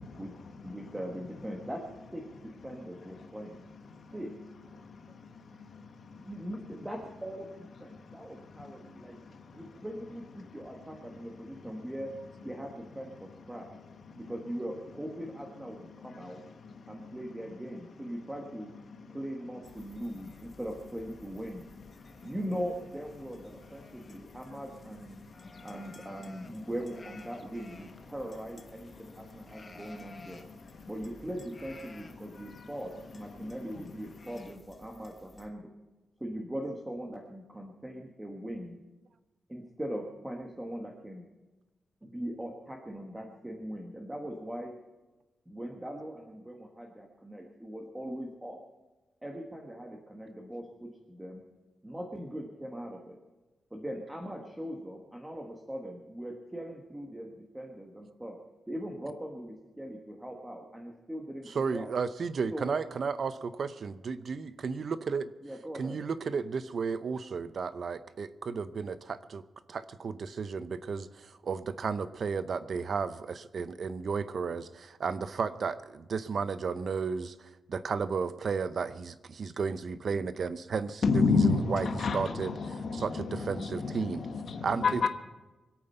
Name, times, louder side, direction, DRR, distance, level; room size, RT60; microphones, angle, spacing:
voice 1, 0.0-1.0 1.3-1.7 2.3-2.4 2.7-4.3 4.7-6.7 7.8-9.9 10.4-14.3 15.2-20.6 21.4-22.4 23.2-26.7 27.3-28.2 28.7-31.1 31.8-34.4 81.0-85.1, left 4 dB, 50° left, 4 dB, 1.4 m, -37 dB
voice 2, 0.6-1.8 2.1-3.6 4.1-4.3 6.2-9.2 9.5-13.7 14.1-16.4 16.9-18.7 19.1-21.7 22.2-25.2 25.6-30.4 30.8-35.7 36.2-38.8 39.5-41.2 42.0-44.7 45.5-48.6 49.2-51.4 51.8-53.2 53.7-58.4 58.7-61.9 62.5-62.7 65.4-66.0, equal, 10° right, 2 dB, 1.4 m, -40 dB
sound 1, 19.6-35.5, left 3 dB, 25° left, 1.3 m, -54 dB
voice 3, 61.5-65.3 65.8-69.4 69.7-81.4 81.7-81.9 82.1-82.5 82.9-84.2 84.6-85.1, right 5 dB, 45° right, 13 dB, 0.7 m, -33 dB
24.5 x 8.8 x 5.6 m, 1.1 s
wide cardioid pair, 175°, 0 cm